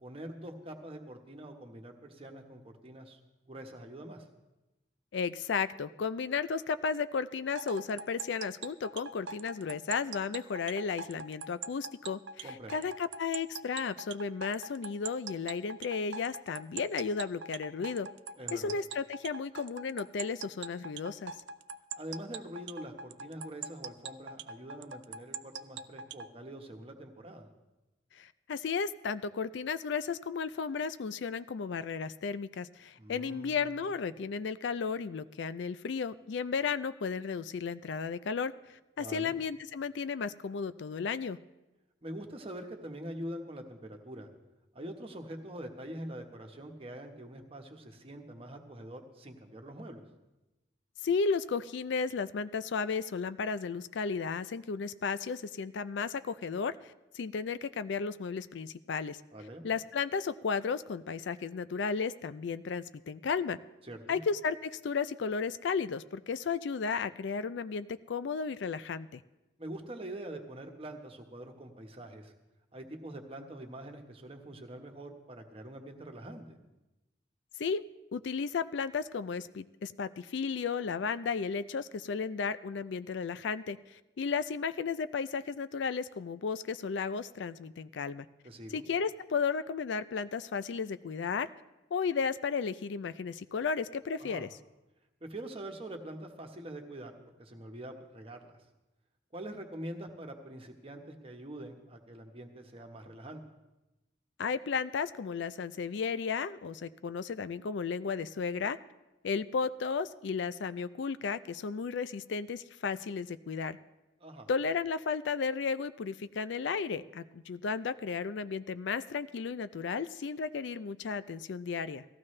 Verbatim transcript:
¿Poner dos capas de cortina o combinar persianas con cortinas gruesas ayuda más? Exacto. Combinar dos capas de cortinas o usar persianas junto con cortinas gruesas va a mejorar el aislamiento acústico. Comprendo. Cada capa extra absorbe más sonido y el aire entre ellas también ayuda a bloquear el ruido. Es Es una verdad. estrategia muy común en hoteles o zonas ruidosas. Además del ruido, las cortinas gruesas o alfombras ayudan a mantener el cuarto más fresco o cálido según la temporada. Así es, tanto cortinas gruesas como alfombras funcionan como barreras térmicas. En invierno Mm, retienen el calor y bloquean el frío, y en verano pueden reducir la entrada de calor. Así el vale. ambiente se mantiene más cómodo todo el año. Me gusta saber que también ayudan con la temperatura. ¿Hay otros objetos o detalles en la decoración que hagan que un espacio se sienta más acogedor sin cambiar los muebles? Sí, los cojines, las mantas suaves o lámparas de luz cálida hacen que un espacio se sienta más acogedor sin tener que cambiar los muebles principales. ¿Vale? Las plantas o cuadros con paisajes naturales también transmiten calma. Hay ¿Cierto? que usar texturas y colores cálidos porque eso ayuda a crear un ambiente cómodo y relajante. Me gusta la idea de poner plantas o cuadros con paisajes. Hay tipos de plantas o imágenes que suelen funcionar mejor para crear un ambiente relajante. Sí, utiliza plantas como espi- espatifilio, lavanda y helechos que suelen dar un ambiente relajante, y las imágenes de paisajes naturales como bosques o lagos transmiten calma. Te Si sigo. quieres, te puedo recomendar plantas fáciles de cuidar o ideas para elegir imágenes y colores. ¿Qué prefieres? Ah, prefiero saber sobre plantas fáciles de cuidar porque se me olvida regarlas. ¿Cuáles recomiendas para principiantes que ayuden a que el ambiente sea más relajante? Hay plantas como la sansevieria, o se conoce también como lengua de suegra, el potos y la samioculca, que son muy resistentes y fáciles de cuidar. Ajá. Toleran la falta de riego y purifican el aire, ayudando a crear un ambiente más tranquilo y natural sin requerir mucha atención diaria.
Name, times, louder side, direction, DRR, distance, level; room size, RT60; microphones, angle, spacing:
voice 1, 0.0-3.2 3.4-4.3 12.4-12.8 18.4-18.8 22.0-27.5 33.0-33.8 39.0-39.3 42.0-44.3 44.7-50.0 59.3-59.6 63.8-64.2 69.6-72.3 72.7-76.6 88.4-88.8 94.2-94.5 95.2-97.1 97.4-98.6 99.3-103.4 114.2-114.5, right 1 dB, 30° right, 3 dB, 1.2 m, -44 dB
voice 2, 5.1-18.1 18.5-21.4 28.1-41.4 51.0-59.2 59.6-63.6 64.1-69.2 77.6-77.8 78.1-88.3 88.7-91.5 91.9-94.5 104.4-108.8 109.2-113.8 114.5-122.0, left 5 dB, 65° left, 14 dB, 0.4 m, -34 dB
sound 1, 7.5-26.3, right 5 dB, 65° right, 0.5 m, -42 dB
18.0 x 14.5 x 3.2 m, 1.0 s
head